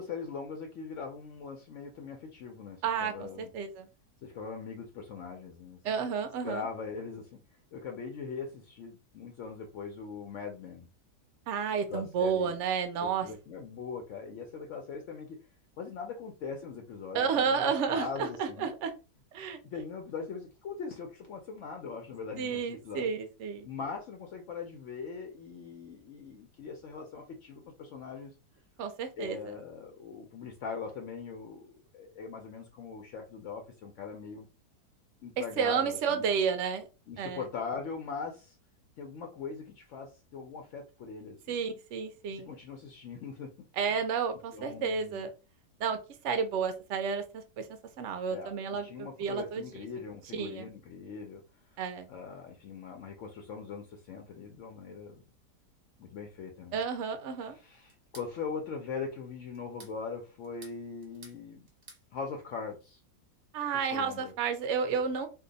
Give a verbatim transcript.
séries longas é que virava um lance meio também afetivo, né? Você ah, ficava, com certeza. Você ficava amigo dos personagens, né? Você uhum, esperava uhum. eles, assim. Eu acabei de reassistir, muitos anos depois, o Mad Men. Ah, é tão boa, né? Nossa. É boa, cara. E essa é daquelas séries também que quase nada acontece nos episódios. Uhum. Casos, assim. Tem um episódio que você pensa, o que aconteceu? Que não aconteceu nada, eu acho, na verdade. Sim, sim, sim. Mas você não consegue parar de ver e, e cria essa relação afetiva com os personagens. Com certeza. É, o publicitário lá também, o, é mais ou menos como o chefe do The Office, é um cara meio... É que você ama e você odeia, né? Insuportável, é. Mas tem alguma coisa que te faz ter algum afeto por ele. Assim. Sim, sim, sim. Você continua assistindo. É, não, com então, certeza. Não, que série boa, essa série era, foi sensacional. Eu é, também ela, eu vi ela todinha. Incrível, um tinha. incrível. É. Uh, enfim, uma, uma reconstrução dos anos sessenta ali, de uma maneira muito bem feita. Aham, né? aham. Uh-huh, uh-huh. Qual foi a outra velha que eu vi de novo agora? Foi House of Cards. Ai, House of Cards, eu, eu não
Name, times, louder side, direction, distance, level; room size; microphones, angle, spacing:
voice 1, 0.0-3.5 4.2-5.8 6.4-7.3 7.7-10.9 11.9-12.6 13.2-15.4 15.8-18.7 19.6-23.1 23.6-28.3 29.2-34.5 35.2-36.3 37.1-38.6 39.0-41.6 42.3-43.5 44.5-45.2 48.3-48.5 48.8-51.4 51.7-51.8 52.1-55.2 56.0-56.8 57.5-61.7 62.1-63.0 63.9-64.3, left 5 dB, 75° left, 0.7 m, -41 dB
voice 2, 2.8-3.9 5.8-6.6 11.5-13.3 17.1-18.9 19.3-19.6 22.4-23.7 28.8-29.4 35.4-36.9 37.2-37.4 41.5-42.5 43.8-45.3 45.8-47.6 48.0-49.6 50.3-50.7 51.8-52.1 56.7-57.6 63.5-65.3, right 6 dB, 65° right, 0.7 m, -31 dB
sound 1, 57.9-58.3 59.5-60.0 60.4-61.4 61.7-62.1, right 3 dB, 40° right, 1.0 m, -53 dB
2.7 x 2.2 x 3.8 m
omnidirectional pair, 1.8 m